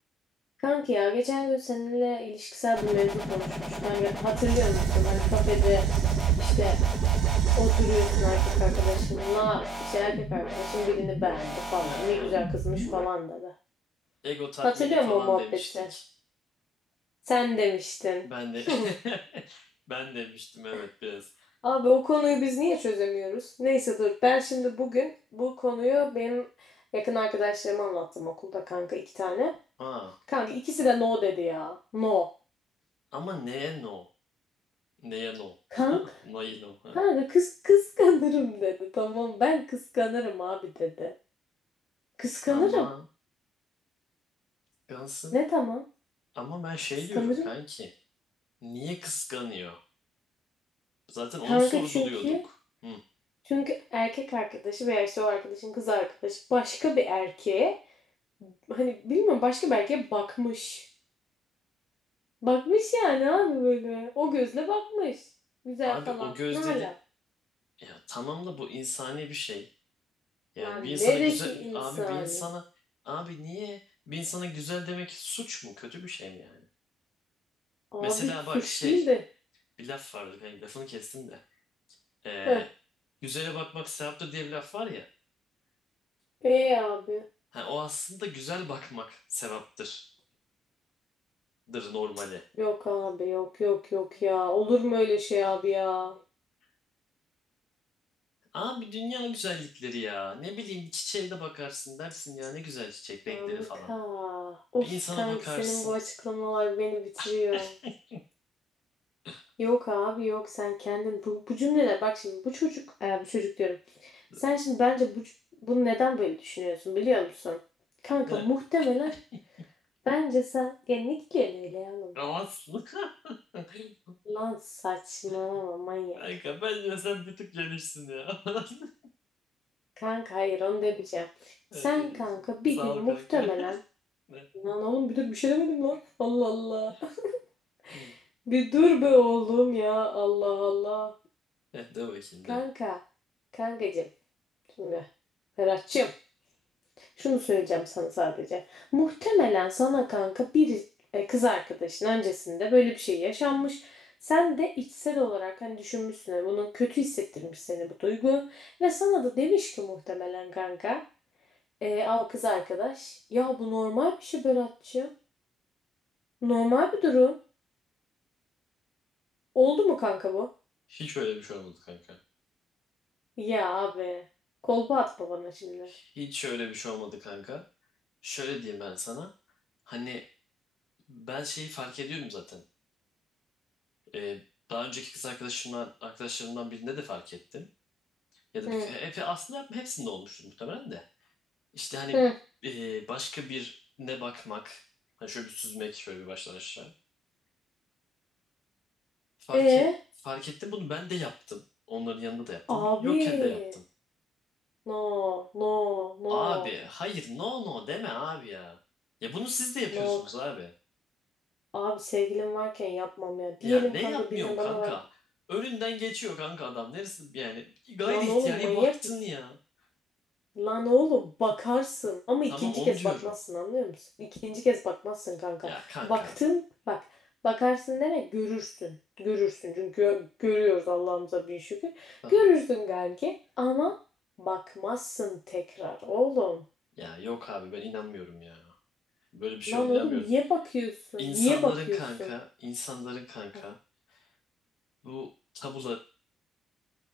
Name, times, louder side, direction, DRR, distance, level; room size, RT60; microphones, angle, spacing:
voice 1, 0.6-5.8 6.4-6.8 7.6-13.5 14.6-15.4 15.7-15.9 17.3-18.3 18.7-18.9 20.7-20.8 21.6-26.7 26.9-29.5 30.3-32.3 35.7-36.0 36.9-41.1 42.2-42.9 45.3-45.9 47.2-47.5 51.4-52.4 53.4-57.7 58.4-60.8 62.4-65.2 65.6-66.9 70.6-72.4 77.9-79.2 82.5-82.6 86.4-87.2 92.6-96.1 103.3-107.7 109.6-115.2 115.6-117.6 118.0-119.1 120.1-122.1 124.3-124.6 124.8-126.2 130.0-131.3 131.8-133.8 134.5-137.4 137.8-138.2 138.5-141.1 142.5-143.0 143.6-144.1 144.8-145.1 145.6-146.1 147.2-150.8 151.1-161.0 161.8-165.1 166.4-167.4 169.6-170.5 173.4-174.2 174.6-175.9 188.7-188.9 192.1-192.3 199.5-199.9 202.7-203.7 204.9-206.7 209.9-210.2 211.7-214.9 218.1-218.9 220.6-225.7 226.0-227.0 227.4-234.0 234.4-236.6 239.7-242.3, left 4 dB, 60° left, 0 dB, 0.5 m, -28 dB
sound 1, 2.8-13.0, equal, 5° left, 0.6 m, -34 dB
sound 2, 4.4-9.3 12.5-12.9, right 10 dB, 85° right, 0.3 m, -25 dB
voice 2, 8.9-9.3 11.8-12.3 14.2-16.0 18.2-21.5 29.8-30.2 33.1-34.1 35.0-36.0 36.3-37.0 42.5-43.0 44.9-45.4 46.3-47.9 48.6-49.8 51.1-52.4 52.8-53.0 65.8-66.9 67.8-69.7 70.6-72.6 73.0-73.8 74.1-76.6 78.0-78.9 79.8-81.4 82.2-82.6 83.2-85.0 87.5-90.0 91.7-92.4 98.5-103.9 104.8-105.9 107.2-107.7 108.1-108.2 109.2-109.4 118.3-118.4 122.1-123.9 125.3-125.4 126.2-128.9 131.7-132.2 132.8-133.5 134.3-134.4 137.9-138.1 141.7-142.7 170.9-172.2 175.8-177.6 178.2-179.3 179.9-180.2 181.1-182.6 184.1-184.4 184.7-187.7 188.5-191.0 191.7-192.2 192.6-194.8 195.2-196.9 199.5-199.8 200.2-201.6 201.9-203.6 206.3-208.8 209.2-210.7 213.6-215.0 215.5-219.6 222.5-223.3 225.6-226.3 232.2-232.3 237.0-238.8 239.3-240.3 241.2-243.8 244.1-244.2 245.0-245.3 245.5-246.0, left 5 dB, 85° left, 3 dB, 0.8 m, -37 dB
4.6 x 2.2 x 2.3 m, 0.31 s
cardioid pair, 90°, 0 cm